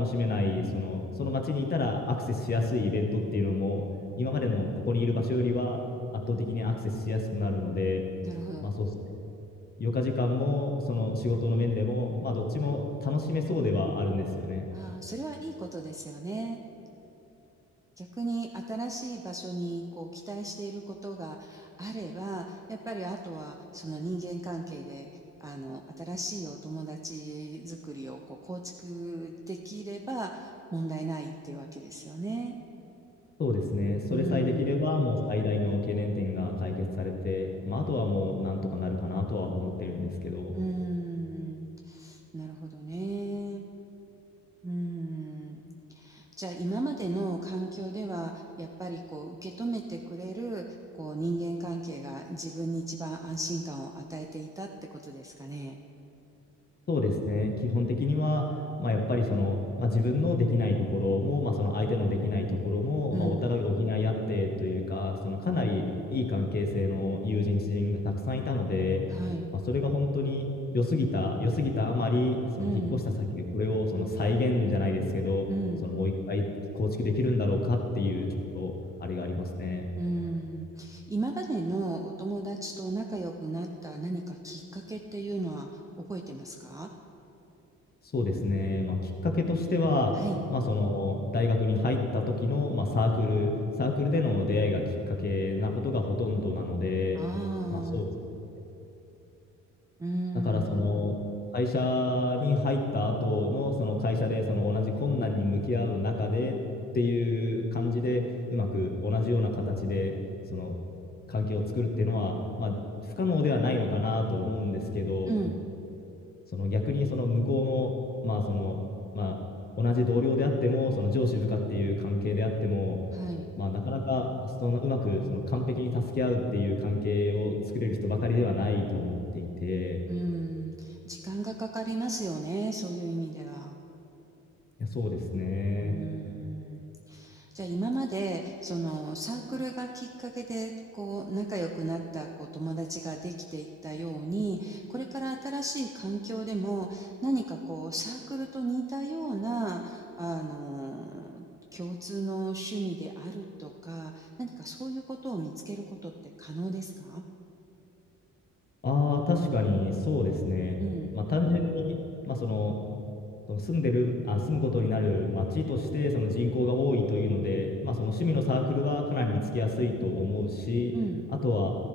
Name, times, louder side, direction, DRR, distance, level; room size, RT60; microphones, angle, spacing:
voice 1, 0.0-3.8 4.2-5.8 6.1-8.0 8.6-9.2 9.8-14.7 33.4-40.5 56.9-65.8 66.1-69.0 69.7-73.0 73.3-75.5 75.8-76.4 76.7-78.3 78.5-78.7 79.0-79.9 88.1-90.1 90.5-93.5 93.8-97.2 97.7-98.1 100.4-101.1 101.5-106.6 106.9-110.1 110.5-110.7 111.3-112.8 113.2-115.3 116.5-117.9 118.2-118.8 119.1-119.4 119.8-123.0 123.6-130.0 134.8-136.0 158.8-160.8 161.1-162.0 162.2-162.8 163.5-170.9 171.4-171.7, left 2 dB, 30° left, 3 dB, 1.2 m, -28 dB
voice 2, 8.2-8.7 14.7-16.6 18.0-25.1 25.4-32.5 34.1-34.9 40.5-43.6 44.6-45.6 45.9-50.7 51.0-55.8 63.1-63.5 69.1-69.5 72.6-73.1 75.5-75.9 80.0-86.9 90.1-90.4 97.1-98.1 100.0-100.8 115.3-115.6 123.1-123.5 130.1-133.8 135.8-151.5 151.7-157.2 160.8-161.2 170.9-171.2, right 2 dB, 10° right, 2 dB, 0.5 m, -35 dB
14.0 x 14.0 x 3.4 m, 3.0 s
cardioid pair, 150°, 30 cm